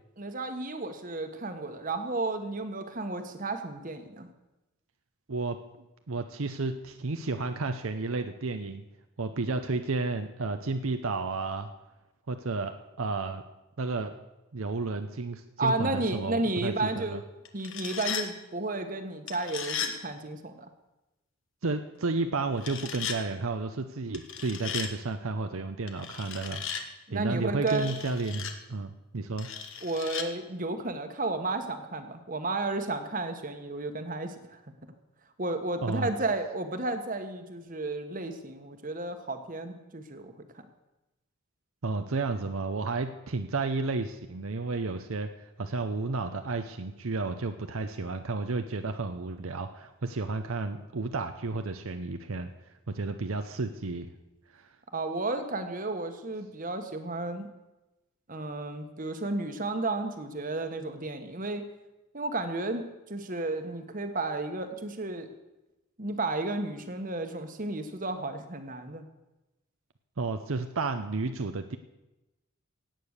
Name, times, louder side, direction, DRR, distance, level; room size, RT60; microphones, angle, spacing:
voice 1, 0.2-4.3 15.6-17.2 17.5-20.7 27.1-27.9 29.8-34.6 35.4-40.6 54.9-57.5 58.3-61.7 62.1-65.3 66.0-69.0, right 2 dB, 35° right, 7 dB, 1.3 m, -33 dB
voice 2, 6.1-8.8 9.2-11.7 12.3-13.4 13.8-14.1 14.5-17.2 21.6-26.7 27.1-29.5 35.8-36.1 41.8-52.5 52.9-54.1 54.5-54.7 70.2-71.8, right 3 dB, 70° right, 7 dB, 0.7 m, -32 dB
sound 1, 17.5-18.3 19.3-19.9 22.6-23.2 24.1-24.9 25.9-26.8 27.7-28.5 29.4-30.3, left 7 dB, 60° left, 1.3 m, -36 dB
16.5 x 8.9 x 6.6 m, 1.0 s
head